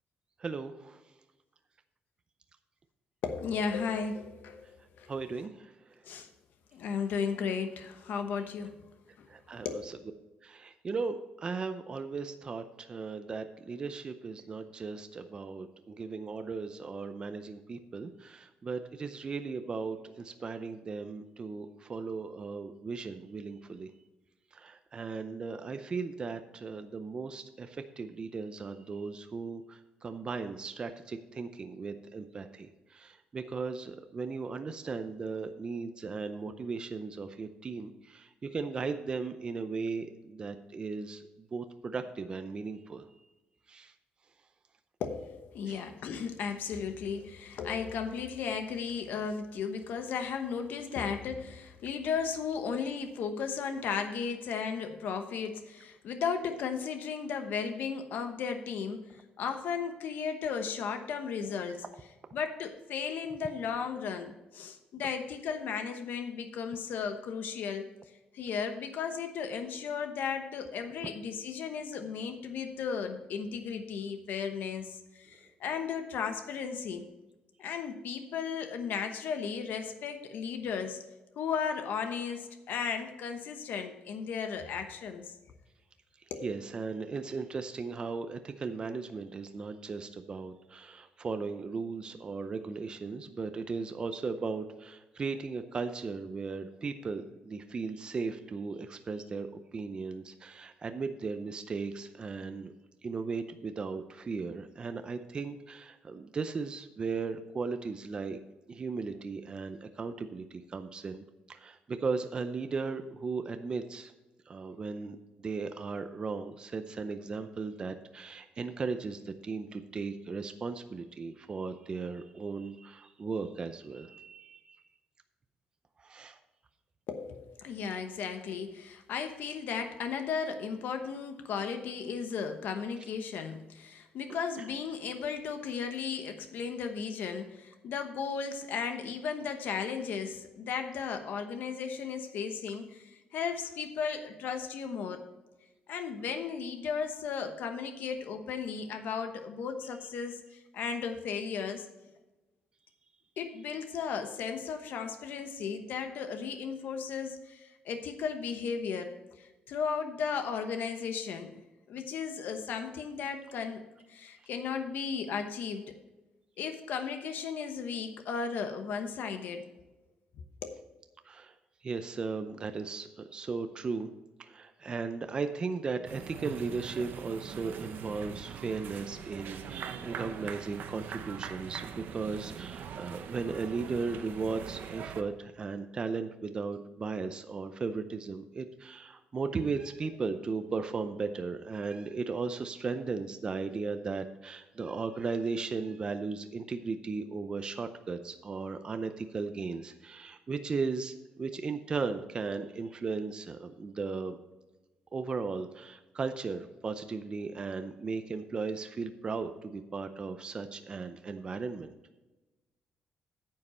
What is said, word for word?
Hello, Yeah, hi. how are you doing? I'm doing great. How about you? I'm also good. You know, I have always thought uh, that leadership is not just about giving orders or managing people, but it is really about inspiring them to follow a vision willingly. And uh, I feel that uh, the most effective leaders are those who combine strategic thinking with empathy. Because when you understand the needs and motivations of your team, you can guide them in a way that is both productive and meaningful. Yeah, absolutely. I completely agree uh, with you because I have noticed that leaders who only focus on targets and profits without considering the well being of their team often create short term results but fail in the long run. The ethical management becomes uh, crucial here because it ensures that every decision is made with uh, integrity, fairness, and uh, transparency. And people naturally respect leaders who are honest and consistent in their actions. Yes, and it's interesting how ethical management is not just about following rules or regulations, but it is also about creating a culture where people they feel safe to express their opinions, admit their mistakes, and innovate without fear. And I think um, this is where qualities like humility and accountability comes in because a leader who admits uh, when they are wrong sets an example that encourages the team to take responsibility for their own work as well. Yeah, exactly. I feel that another important quality is uh, communication because being able to clearly explain the vision, the goals, and even the challenges that the organization is facing helps people trust you more. And when leaders uh, communicate openly about both success and uh, failures, it builds a sense of transparency that uh, reinforces ethical behavior throughout the organization, which is uh, something that can, cannot be achieved if communication is weak or one sided. Yes, um, that is uh, so true. And I think that ethical leadership also involves fairness in recognizing contributions because uh, when a leader rewards effort and talent without bias or favoritism, it motivates people to perform better, and it also strengthens the idea that the organization values integrity over shortcuts or unethical gains, which is which in turn can influence um, the overall culture positively and make employees feel proud to be part of such an environment.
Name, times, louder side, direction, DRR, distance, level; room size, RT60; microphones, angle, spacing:
voice 1, 0.4-1.0 5.1-5.7 9.3-9.7 10.4-23.9 24.5-43.1 43.7-43.9 45.7-45.8 86.4-99.5 99.7-102.7 103.0-108.4 108.7-114.1 114.5-124.8 126.0-126.4 134.6-134.7 171.2-171.5 171.8-174.1 174.4-204.4 205.1-211.9, right 4 dB, 30° right, 8 dB, 0.5 m, -36 dB
voice 2, 3.2-5.1 6.0-6.3 6.7-8.7 9.2-9.3 9.6-9.8 45.0-61.8 62.3-67.9 68.3-77.1 77.6-81.0 81.4-85.4 86.3-86.5 127.1-145.2 145.9-151.9 153.4-159.1 159.4-161.6 161.9-163.8 164.1-165.9 166.6-169.6 170.6-170.8, left 6 dB, 70° left, 7 dB, 1.0 m, -35 dB
sound 1, 176.1-185.2, right 8 dB, 70° right, 0.8 m, -42 dB
9.6 x 7.5 x 4.4 m, 1.1 s
cardioid pair, 155°, 3 cm